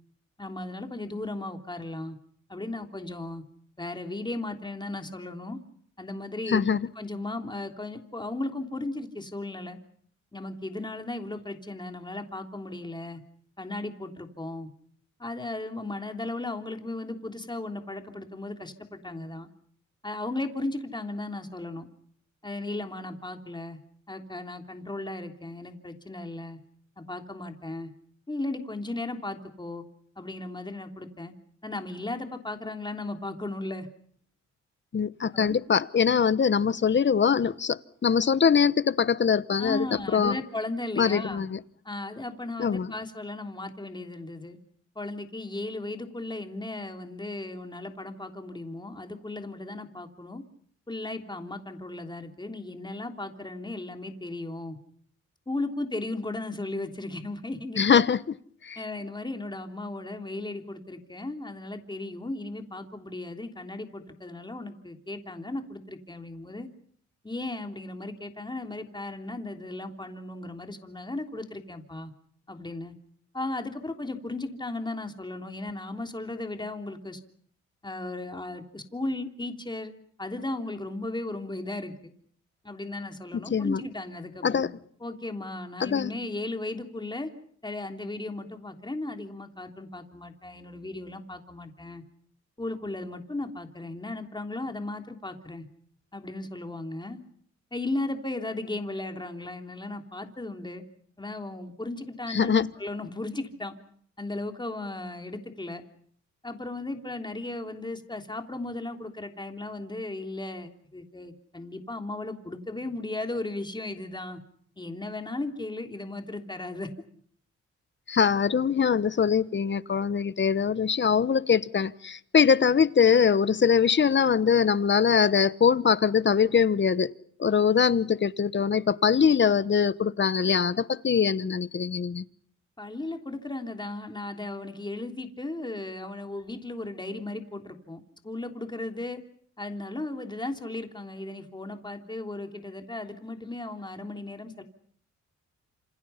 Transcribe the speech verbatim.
நம்ம அதனால கொஞ்சம் தூரமா உட்காரலாம். அப்படின்னு நான் கொஞ்சம் வேற வீடே மாத்துனேன்னு தான் நான் சொல்லணும். அந்த மாதிரி கொஞ்சம் கொஞ்சமா அ கொஞ்சம் இப்போ அவங்களுக்கும் புரிஞ்சிருச்சு சூழ்நிலை. நமக்கு இதனால தான் இவ்ளோ பிரச்சனை. நம்மளால பார்க்க முடியல. கண்ணாடி போட்டுருக்கோம். அது அது மனதளவுல அவங்களுக்குமே வந்து புதுசா ஒண்ண பழக்கப்படுத்தும்போது கஷ்டப்பட்டாங்க தான். அ அவங்களே புரிஞ்சுக்கிட்டாங்கன்னு தான் நான் சொல்லணும். அ இல்லம்மா நான் பார்க்கல. அ க நான் கண்ட்ரோல்டா இருக்கேன். எனக்கு பிரச்சனை இல்ல. நான் பார்க்க மாட்டேன். இல்ல நீ கொஞ்ச நேரம் பார்த்துக்கோ. அப்படிங்கிற மாதிரி நான் குடுத்தேன். ஆனா நம்ம இல்லாதப்ப பார்க்குறாங்களான்னு நம்ம பார்க்கணும்ல. ம். அ கண்டிப்பா. ஏன்னா வந்து நம்ம சொல்லிடுவோம். ந சொ நம்ம சொல்ற நேரத்துக்கு பக்கத்துல ஆ இருப்பாங்க. அதுக்கப்புறம் அதுதான் குழந்தை இல்லையா? மாறிடுவாங்க. ஆ அது அப்ப நான் வந்து ஆமா. பாஸ்வேர்ட்லாம் நம்ம மாத்த வேண்டியது இருந்தது. குழந்தைக்கு ஏழு வயதுக்குள்ள என்ன வந்து உன்னால படம் பார்க்க முடியுமோ, அதுக்குள்ளத மட்டும் தான் நான் பார்க்கணும். ஃபுல்லா இப்ப அம்மா கண்ட்ரோல்ல தான் இருக்கு. நீ என்னலாம் பார்க்குறன்னு எல்லாமே தெரியும். ஸ்கூலுக்கும் தெரியும்னு கூட நான் சொல்லி வச்சிருக்கேன் பையன்கிட்ட. அ இந்த மாரி என்னோட அம்மாவோட மெயில் ஐடி குடுத்துருக்கேன். அதனால தெரியும். இனிமே பார்க்க முடியாது. நீ கண்ணாடி போட்டுருக்கிறதுனால உனக்கு கேட்டாங்க. நான் குடுத்துருக்கேன் அப்படிங்கும்போது, "ஏன்?" அப்படிங்கிற மாரி கேட்டாங்க. அது மாரி பேரண்ட்னா இந்த இதெல்லாம் பண்ணணுங்கிற மாரி சொன்னாங்க. நான் குடுத்துருக்கேன்ப்பா அப்படின்னு. ஆ அதுக்கப்புறம் கொஞ்சம் புரிஞ்சுக்கிட்டாங்கன்னு தான் நான் சொல்லணும். ஏன்னா நாம சொல்றத விட உங்களுக்கு ஸ் அ ஒரு அ ஸ்கூல் டீச்சர் அதுதான் அவங்களுக்கு ரொம்பவே ரொம்ப இதா இருக்கு. அப்படின்னு தான் நான் சொல்லணும். நிச்சயமா. புரிஞ்சுக்கிட்டாங்க அத அதுக்கப்புறம். ஓகேம்மா நான் அத இனிமே ஏழு வயதுக்குள்ள சரி அந்த வீடியோ மட்டும் பார்க்குறேன். நான் அதிகமா கார்ட்டூன் பார்க்க மாட்டேன். என்னோட வீடியோலாம் பார்க்க மாட்டேன். ஸ்கூலுக்குள்ளது மட்டும் நான் பார்க்குறேன். என்ன அனுப்புறாங்களோ அத மாத்திரம் பார்க்குறேன். அப்படின்னு சொல்லுவாங்க. இல்லாதப்ப ஏதாவது கேம் விளையாடுறாங்களா? என்னலாம் நான் பார்த்தது உண்டு. ஆனா அவன் புரிஞ்சுக்கிட்டான்னு தான் நான் சொல்லணும். புரிஞ்சுக்கிட்டான். அந்த அளவுக்கு அவன் எடுத்துக்கல. அப்புறம் வந்து இப்ப நெறைய வந்து ச சாப்பிடும்போதெல்லாம் குடுக்குற டைம்லாம் வந்து, "இல்ல இது க கண்டிப்பா அம்மாவால குடுக்கவே முடியாத ஒரு விஷயம் இதுதான். நீ என்ன வேணாலும் கேளு. இத மாத்திரம் தராத." அருமையா வந்து சொல்லியிருக்கீங்க குழந்தைகிட்ட. ஏதோ ஒரு விஷயம் அவங்களும் கேட்டுருக்காங்க. இப்ப இத தவிர்த்து ஒரு சில விஷயம்லாம் வந்து நம்மளால அத ஃபோன் பார்க்கறத தவிர்க்கவே முடியாது. ஒரு உதாரணத்துக்கு எடுத்துக்கிட்டோம்னா, இப்ப பள்ளியில வந்து குடுக்குறாங்க இல்லையா? அத பத்தி என்ன நினைக்கிறீங்க நீங்க? பள்ளியில குடுக்குறாங்க தான். நான் அத அவனுக்கு எழுதிட்டு, அவன ஒ வீட்ல ஒரு டைரி மாரி போட்டிருப்போம். ஸ்கூல்ல குடுக்குறது, அதனால இதுதான் சொல்லியிருக்காங்க. இத நீ ஃபோன பார்த்து ஒரு கிட்டத்தட்ட அதுக்கு மட்டுமே அவங்க அரை மணி நேரம் செல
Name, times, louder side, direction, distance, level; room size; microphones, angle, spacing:
voice 1, 0.4-2.2 2.5-3.4 3.8-5.6 6.0-6.6 6.9-9.8 10.3-13.2 13.6-14.7 15.2-19.5 20.0-21.9 22.4-23.8 24.1-26.6 27.0-27.9 28.3-29.8 30.2-31.3 31.6-33.9 35.3-35.6 39.5-41.4 41.8-44.6 44.9-50.4 50.9-54.8 55.5-58.0 58.8-66.7 67.2-72.1 72.5-72.9 73.3-77.2 77.8-79.9 80.2-82.1 82.6-84.7 85.0-87.3 87.6-92.0 92.6-95.6 96.1-97.2 97.7-100.8 101.2-103.7 104.2-105.8 106.4-114.4 114.8-116.9 132.8-139.2 139.6-144.6, left 2 dB, 15° left, 3.3 m, -36 dB
voice 2, 6.5-6.8 34.9-39.9 40.1-40.4 41.0-41.6 42.6-42.9 57.8-58.3 58.6-58.8 83.5-83.8 84.4-84.7 85.8-86.1 102.3-102.7 118.1-127.1 127.4-132.2, left 7 dB, 40° left, 1.1 m, -23 dB
28.0 x 27.0 x 5.8 m
cardioid pair, 80°, 29 cm